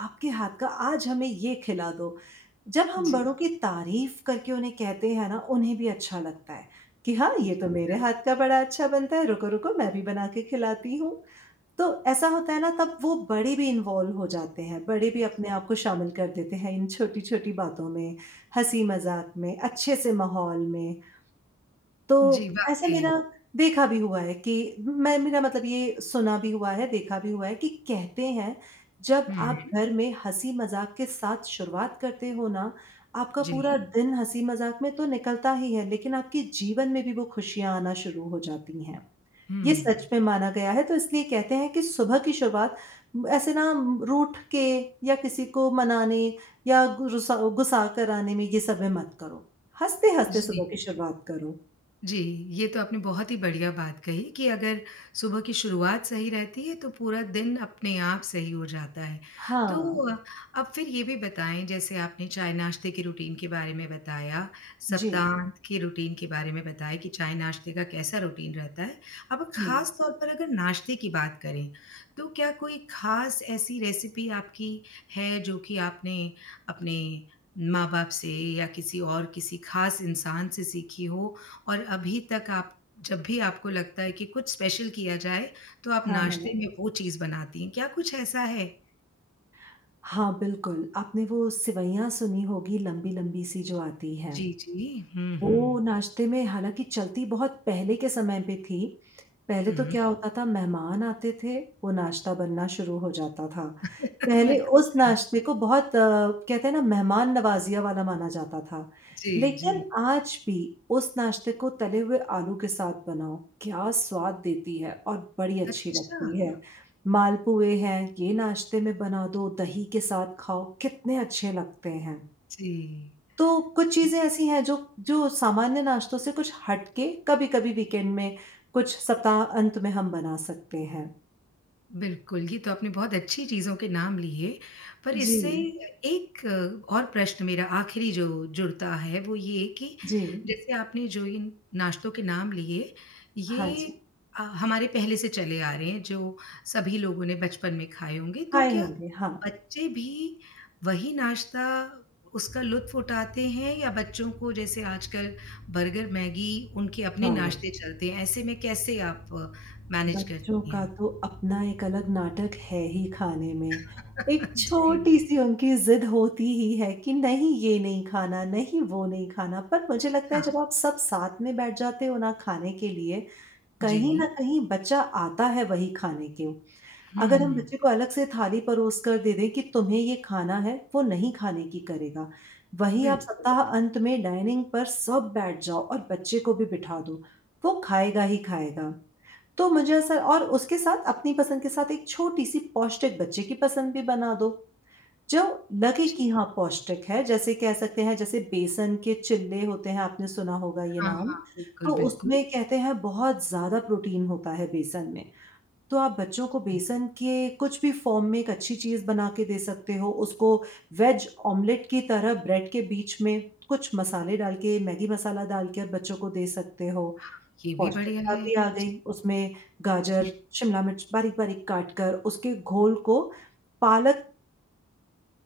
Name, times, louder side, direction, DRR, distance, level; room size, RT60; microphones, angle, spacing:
voice 1, 0.0-11.4 11.8-20.9 22.1-23.2 23.5-39.0 39.6-49.4 49.8-51.6 59.4-60.0 64.9-65.2 69.6-69.8 86.1-86.5 89.6-89.7 90.0-94.4 95.4-98.9 99.5-103.7 104.3-122.2 123.4-130.4 130.7-131.1 135.1-135.6 140.0-140.4 143.5-143.8 148.5-149.4 157.2-157.5 160.1-161.1 161.4-163.8 164.3-173.5 173.8-176.5 176.8-183.2 183.4-187.2 187.6-189.0 189.3-194.5 195.3-201.3 201.8-205.5 205.9-213.4 213.7-217.1 217.8-217.9 218.3-223.5 223.8-224.1, right 1 dB, 10° right, 3 dB, 2.3 m, -26 dB
voice 2, 22.2-23.1 29.3-29.6 33.4-33.8 39.5-39.9 50.3-50.6 52.0-77.2 77.6-82.7 83.0-88.7 94.3-95.8 99.6-100.0 103.8-104.6 109.2-109.8 116.1-116.3 122.6-123.1 124.0-124.1 131.9-143.9 144.3-148.9 149.4-152.0 152.3-160.9 163.7-163.8 164.2-165.1 170.3-170.5 173.8-174.3 177.0-177.7 183.0-183.5 201.0-202.4 206.7-206.8 217.2-217.3 217.6-218.5 220.2-220.3, left 3 dB, 60° left, 8 dB, 1.8 m, -30 dB
Mechanical fan, 152.5-165.2, equal, 90° left, 2.3 m, -46 dB
14.5 x 7.2 x 6.8 m, 0.34 s
head